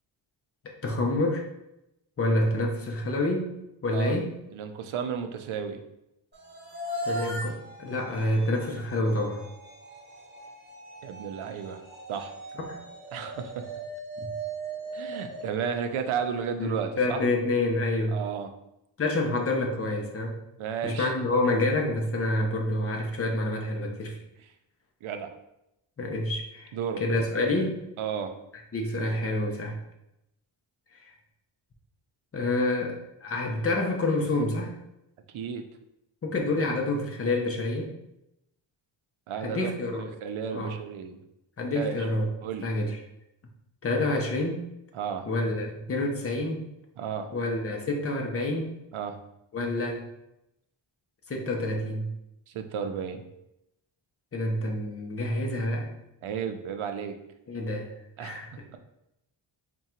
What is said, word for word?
التخمر ولا التنفس الخلوي ولا اه ايه؟ الانقسام المتساوي. الانق- لا، آه، التنفس الخلوي طبعا. يا ابن اللعيبة صح. صح. تمام، احنا كده تعادل لغاية دلوقتي ده اتنين صح؟ اتنين، ايوه. اه لا، عشان محضر لك كويس، ها. مش معنى ان ماشي. هو مجالك، بس انا برضو عارف شوية معلومات حلوة كتير فيه. جدع. ماشي. دورك. كده سؤالي. اه ليك سؤال حلو وسهل. أه هتعرف الكروموسوم صح؟ اكيد. ممكن تقولي عددهم في الخلية البشرية؟ هدي عددهم في اختيارات. الخلية اه البشرية. هدي ماشي اختيارات قول لي. سهلة جدا. تلاتة وعشرين اه ولا اتنين وتسعين اه ولا ستة وأربعين اه ولا ستة وتلاتين؟ ستة وأربعين. كده انت مجهزها بقى. عيب عيب عليك. ايه ده؟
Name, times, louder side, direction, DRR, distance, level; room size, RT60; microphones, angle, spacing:
voice 1, 0.8-1.4 2.2-3.6 3.8-4.3 7.1-9.4 12.6-12.8 16.6-18.2 19.0-20.4 20.8-24.2 26.0-26.7 27.0-27.8 28.7-29.7 32.3-34.7 36.2-37.9 39.4-40.1 40.5-40.8 41.6-42.3 42.6-43.0 43.8-44.6 45.3-46.6 47.3-48.7 49.5-50.1 51.3-52.1 54.3-55.9 57.5-57.9 58.2-58.5, left 2 dB, 30° left, 1 dB, 0.5 m, -28 dB
voice 2, 4.5-5.8 11.0-11.8 12.1-12.3 13.1-13.7 14.9-17.2 18.1-18.5 20.6-21.1 25.0-25.3 26.7-27.0 28.0-28.3 35.3-35.6 39.3-39.7 40.0-41.2 41.8-42.0 42.4-42.7 44.9-45.3 47.0-47.3 48.9-49.2 52.5-53.2 56.2-57.2 58.2-58.4 58.7-58.8, right 7 dB, 85° right, 6 dB, 0.6 m, -33 dB
sound 1, 6.3-16.5, right 2 dB, 20° right, 0.9 m, -39 dB
3.7 x 2.3 x 4.2 m, 0.86 s
wide cardioid pair, 180°, 47 cm